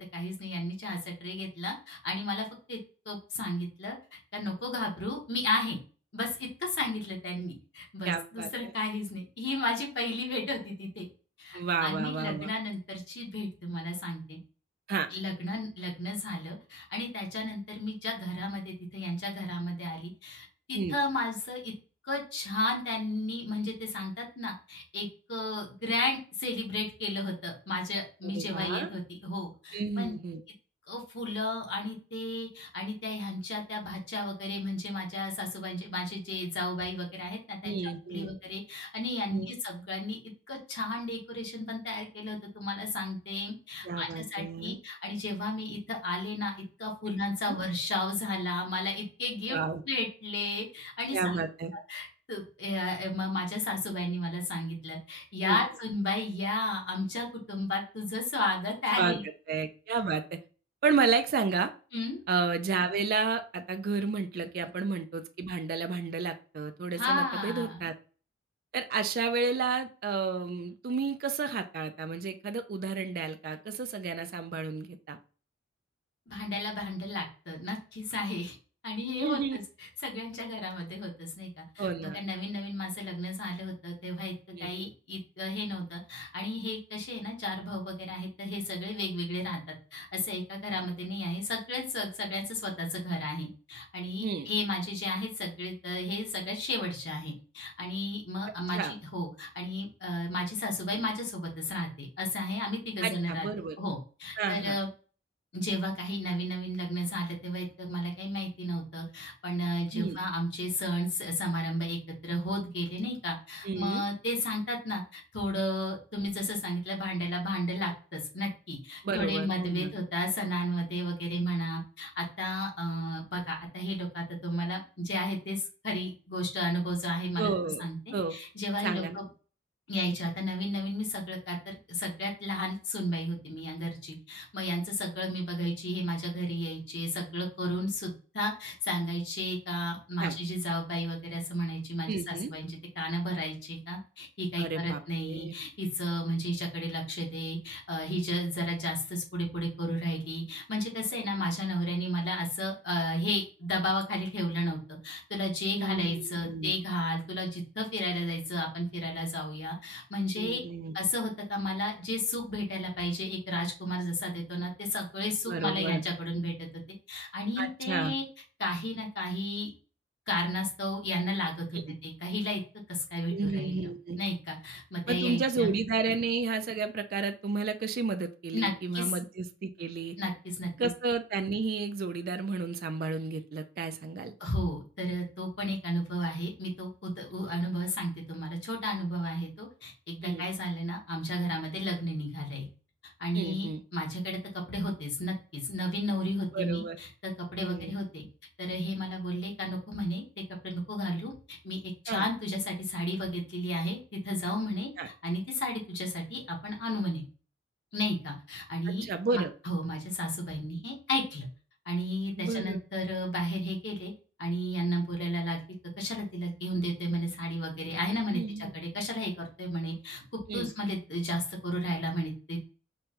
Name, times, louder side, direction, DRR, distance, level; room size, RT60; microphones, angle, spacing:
voice 1, 0.1-2.8 3.0-5.8 6.1-11.1 11.4-14.4 15.1-21.7 22.1-30.1 30.9-37.7 38.1-40.2 40.5-49.6 49.9-51.4 51.7-59.2 61.9-62.2 66.9-67.8 76.3-78.6 78.8-84.3 84.6-89.6 89.9-103.5 103.8-104.9 105.5-112.0 112.2-127.5 127.8-128.0 128.3-129.3 129.9-160.6 160.9-166.7 167.1-168.2 168.6-169.7 170.3-172.6 172.9-173.9 174.2-175.7 178.5-179.1 180.2-180.9 184.4-192.7 193.0-194.4 194.7-198.2 198.6-200.2 200.6-207.2 207.9-209.1 209.3-211.5 211.8-214.1 214.4-215.6 216.0-220.2 220.5-222.6, left 1 dB, 65° left, 0 dB, 1.1 m, -33 dB
voice 2, 8.0-8.5 11.5-12.5 14.9-15.1 20.7-21.0 28.2-28.9 29.7-30.4 37.6-38.3 39.3-39.5 43.8-44.8 49.5-49.8 51.1-51.7 55.4-55.6 59.0-59.2 59.5-60.4 60.8-61.7 62.3-67.9 68.7-75.2 79.2-79.6 81.8-82.2 84.5-84.9 94.2-94.5 98.7-98.9 103.0-103.8 104.4-104.8 109.9-110.2 113.6-114.0 119.0-119.9 127.4-127.8 128.1-128.3 128.8-129.2 140.2-140.4 142.1-142.5 144.6-145.5 155.8-156.7 160.4-160.9 165.5-166.0 167.6-168.1 173.3-174.2 175.1-180.2 180.8-184.3 190.2-190.5 193.3-193.8 196.5-197.0 197.6-197.9 202.1-202.3 205.0-205.1 208.9-209.5 212.4-212.8 218.3-218.7 220.5-220.7, right 4 dB, 50° right, 9 dB, 0.3 m, -32 dB
5.3 x 2.2 x 2.9 m, 0.37 s
head